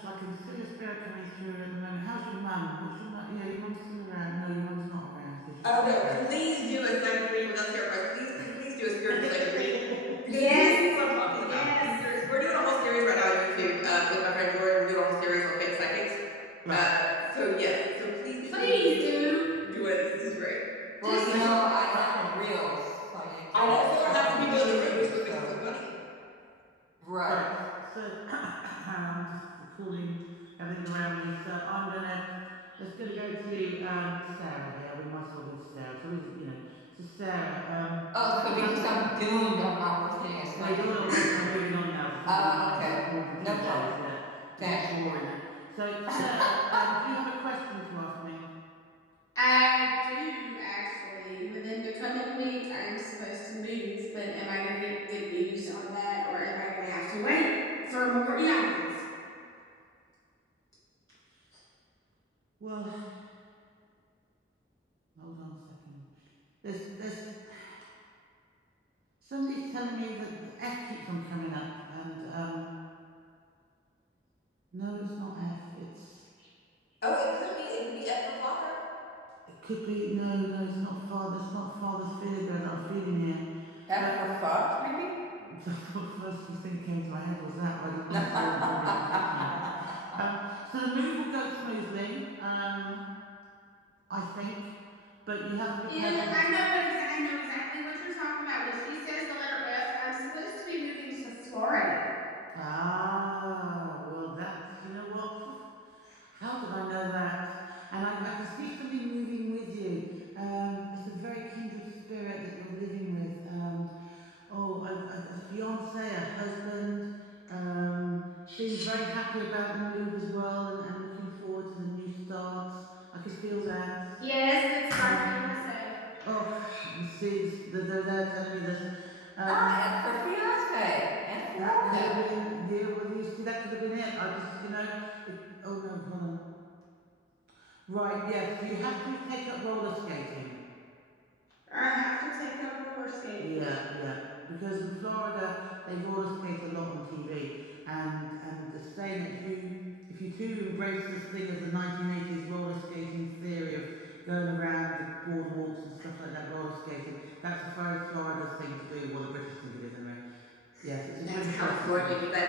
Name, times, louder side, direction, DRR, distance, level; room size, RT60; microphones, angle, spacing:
voice 1, 0.0-6.2 8.4-8.7 9.1-9.3 9.9-10.2 11.5-11.9 13.8-13.9 16.6-16.9 21.3-21.7 21.9-22.3 27.3-27.5 27.8-29.4 29.7-30.3 30.6-32.2 32.5-38.0 38.3-38.8 40.6-48.4 62.6-63.2 65.2-65.6 65.9-66.0 66.6-67.9 69.2-72.7 74.7-76.2 79.6-84.1 85.4-93.1 94.1-94.7 95.3-96.4 102.5-105.6 105.8-118.2 118.5-124.2 124.9-125.3 126.3-129.8 131.6-135.3 135.6-136.4 137.6-140.6 143.4-144.2 144.5-149.7 150.1-160.5 160.8-162.2, right 2 dB, 55° right, -2 dB, 0.3 m, -35 dB
voice 2, 5.6-9.7 10.3-16.1 16.7-17.0 17.3-19.0 19.6-20.6 23.5-25.9 77.0-78.8 161.3-162.4, left 1 dB, 60° left, -6 dB, 0.6 m, -29 dB
voice 3, 10.3-10.7 11.5-11.8 18.5-19.4 21.0-21.4 39.4-39.5 41.1-41.3 49.3-57.5 57.8-58.9 95.9-102.0 118.5-118.8 124.2-125.9 126.8-126.9 141.7-143.7 160.8-160.9, equal, 20° left, -11 dB, 1.0 m, -30 dB
voice 4, 21.0-23.7 24.1-24.5 24.9-25.5 27.0-27.4 38.1-41.5 42.3-43.0 43.4-43.9 44.6-44.8 46.1-46.9 83.9-85.1 88.1-88.4 88.8-89.7 129.5-132.1, equal, 20° right, -6 dB, 0.6 m, -30 dB
4.6 x 3.0 x 2.5 m, 2.3 s
head